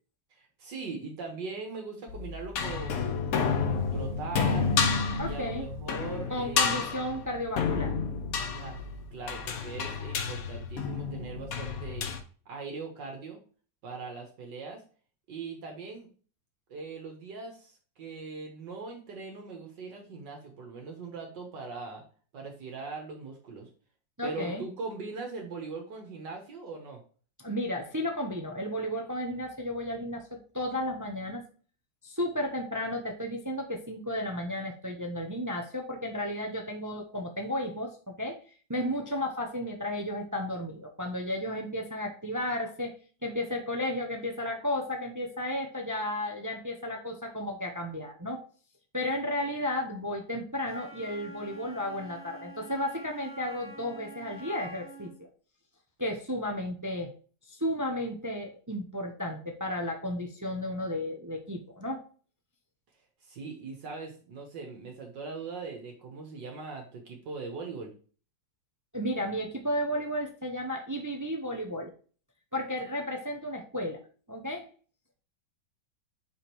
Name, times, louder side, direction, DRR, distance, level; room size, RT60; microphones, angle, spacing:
voice 1, 0.3-4.7 5.2-6.7 8.5-8.8 9.1-12.1 12.5-13.4 13.8-14.8 15.3-16.1 16.7-22.0 22.3-23.7 24.2-27.0 63.2-67.9, right 4 dB, 70° right, 1 dB, 1.9 m, -40 dB
sound 1, 2.1-12.2, left 5 dB, 55° left, 1.2 m, -30 dB
voice 2, 5.2-5.7 6.3-8.0 24.2-24.6 27.4-31.4 32.0-38.4 38.7-42.9 43.2-48.4 48.9-55.3 56.0-57.1 57.5-62.0 68.9-71.9 72.5-74.0 74.3-74.7, left 1 dB, 20° right, 3 dB, 0.5 m, -33 dB
Wind instrument woodwind instrument, 50.7-55.2, right 1 dB, 10° left, 0.8 m, -46 dB
5.1 x 4.8 x 4.5 m, 0.40 s
omnidirectional pair, 2.0 m